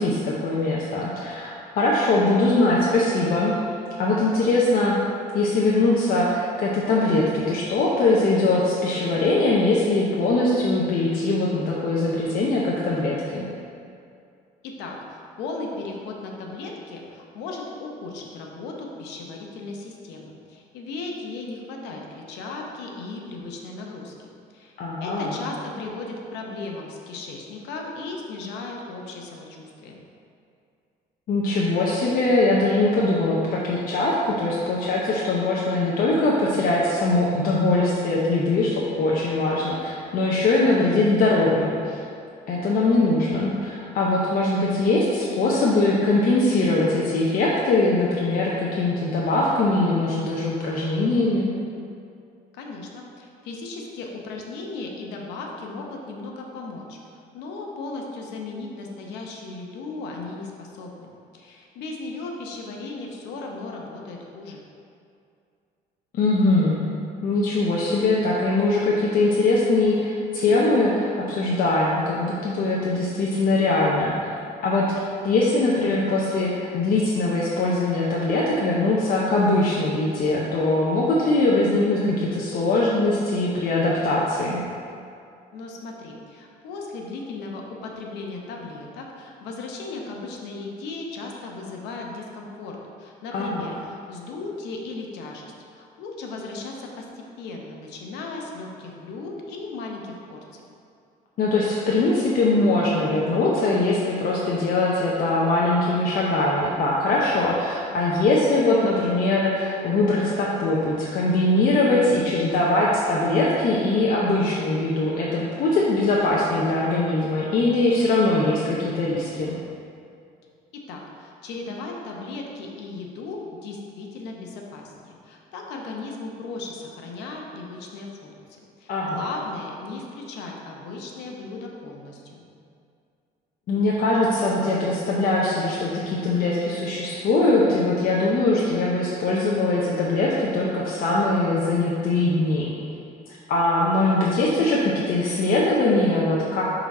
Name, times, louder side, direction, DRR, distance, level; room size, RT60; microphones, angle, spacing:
voice 1, 0.0-3.6 4.0-5.0 5.3-13.5 24.8-25.4 31.3-42.0 42.5-51.5 66.1-66.8 67.2-74.1 74.6-74.9 75.2-84.6 93.3-93.6 101.4-119.5 128.9-129.2 133.7-142.7 143.5-146.6, left 2 dB, 60° left, -4 dB, 0.7 m, -22 dB
voice 2, 14.6-24.3 24.5-24.7 25.0-30.0 52.5-57.0 57.3-61.1 61.3-64.6 85.5-100.6 120.7-128.3 128.8-132.4, left 3 dB, 90° left, 0 dB, 0.9 m, -36 dB
5.7 x 3.9 x 4.2 m, 2.4 s
cardioid pair, 110°, 17 cm